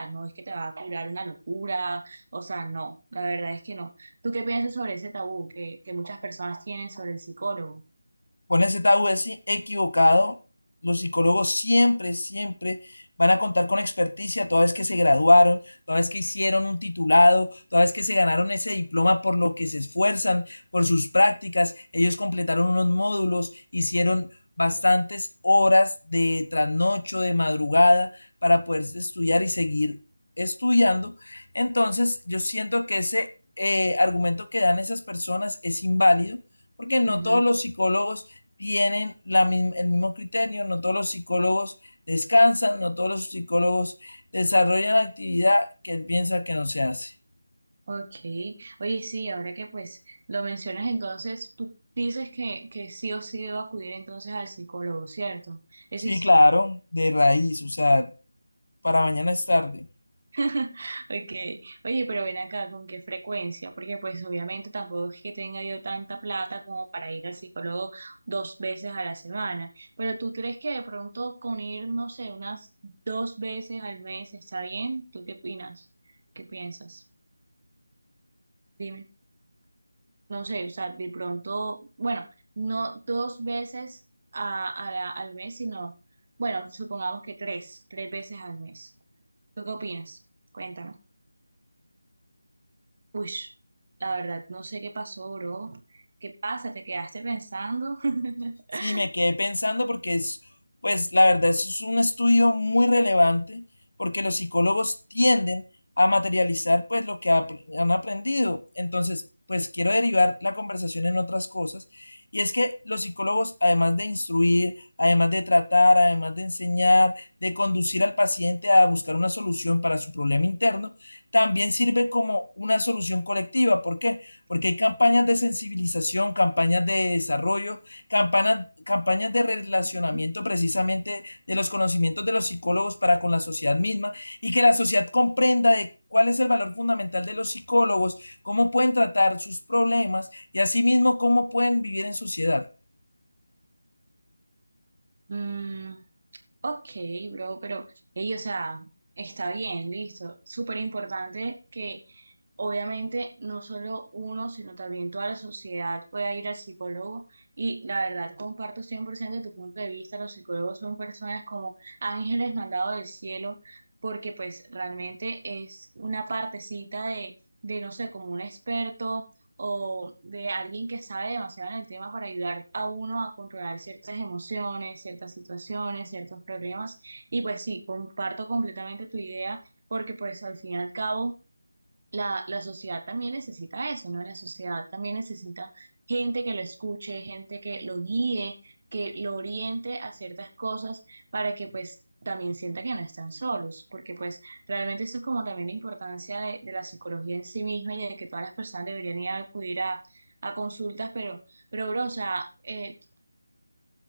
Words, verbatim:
no es que te va a curar una locura, o sea, no, la verdad es que no. ¿Tú qué piensas sobre ese tabú que, que muchas personas tienen sobre el psicólogo? Con ese tabú es equivocado. Los psicólogos siempre, siempre van a contar con experticia toda vez que se graduaron, toda vez que hicieron un titulado, toda vez que se ganaron ese diploma por lo que se esfuerzan, por sus prácticas. Ellos completaron unos módulos, hicieron bastantes horas de trasnocho, de madrugada, para poder estudiar y seguir estudiando. Entonces, yo siento que ese eh, argumento que dan esas personas es inválido, porque no todos Ujú. los psicólogos tienen la, el mismo criterio, no todos los psicólogos descansan, no todos los psicólogos desarrollan actividad que él piensa que no se hace. Ok, oye, sí, ahora que pues lo mencionas, entonces tú dices que, que sí o sí debo acudir entonces al psicólogo, ¿cierto? Ese Sí, es, claro, de raíz, o sea, para mañana es tarde. ok, oye, pero ven acá, ¿con qué frecuencia? Porque pues obviamente tampoco es que tenga yo tanta plata como para ir al psicólogo dos veces a la semana, pero ¿tú crees que de pronto con ir, no sé, unas dos veces al mes está bien? ¿Tú qué opinas? ¿Qué piensas? Dime. No sé, o sea, de pronto, bueno, no dos veces a, a la- al mes, sino, bueno, supongamos que tres, tres veces al mes. ¿Tú qué opinas? Cuéntame. Uy, la verdad, no sé qué pasó, bro. ¿Qué pasa? ¿Te quedaste pensando? Sí, me quedé pensando porque es, pues la verdad es un estudio muy relevante porque los psicólogos tienden a materializar pues lo que ap- han aprendido. Entonces, pues quiero derivar la conversación en otras cosas. Y es que los psicólogos, además de instruir, además de tratar, además de enseñar, de conducir al paciente a buscar una solución para su problema interno, también sirve como una solución colectiva. ¿Por qué? Porque hay campañas de sensibilización, campañas de desarrollo, campañas, campañas de Ujú. relacionamiento precisamente de los conocimientos de los psicólogos para con la sociedad misma y que la sociedad comprenda de cuál es el valor fundamental de los psicólogos, cómo pueden tratar sus problemas y asimismo cómo pueden vivir en sociedad. Mm, ok, bro, pero, ey, o sea, está bien, listo. Súper importante que obviamente no solo uno, sino también toda la sociedad pueda ir al psicólogo. Y la verdad, comparto cien por ciento de tu punto de vista. Los psicólogos son personas como ángeles mandados del cielo, porque pues realmente es una partecita de, de no sé, como un experto o de alguien que sabe demasiado en el tema para ayudar a uno a controlar ciertas emociones, ciertas situaciones, ciertos problemas. Y pues sí, comparto completamente tu idea porque pues al fin y al cabo la, la sociedad también necesita eso, ¿no? La sociedad también necesita gente que lo escuche, gente que lo guíe, que lo oriente a ciertas cosas para que pues también sienta que no están solos, porque pues realmente eso es como también la importancia de, de la psicología en sí misma y de que todas las personas deberían ir a acudir a, a consultas, pero, pero bro, o sea, eh,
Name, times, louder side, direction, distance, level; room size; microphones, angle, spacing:
voice 1, 0.0-7.8 37.1-37.4 47.9-56.3 60.3-75.8 76.3-77.0 78.8-79.1 80.3-82.3 82.6-84.0 84.3-85.9 86.4-88.9 89.6-90.2 90.5-91.0 93.1-93.5 94.0-99.1 129.9-130.2 145.3-146.0 146.6-147.9 148.2-148.9 149.2-152.3 152.6-167.3 167.6-169.3 169.6-179.6 179.9-181.3 182.1-192.0 192.2-200.0 200.4-203.2, right 3 dB, 40° right, 1.3 m, -33 dB
voice 2, 8.5-10.4 10.8-24.3 24.6-28.1 28.4-30.0 30.4-33.3 33.6-36.4 36.8-38.2 38.6-41.7 42.1-47.1 56.0-58.1 58.8-59.9 98.8-100.4 100.8-103.6 104.0-105.6 106.0-109.2 109.5-142.6, left 2 dB, 70° left, 1.3 m, -23 dB
21.0 x 7.4 x 2.2 m
figure-of-eight pair, 170°, 0 cm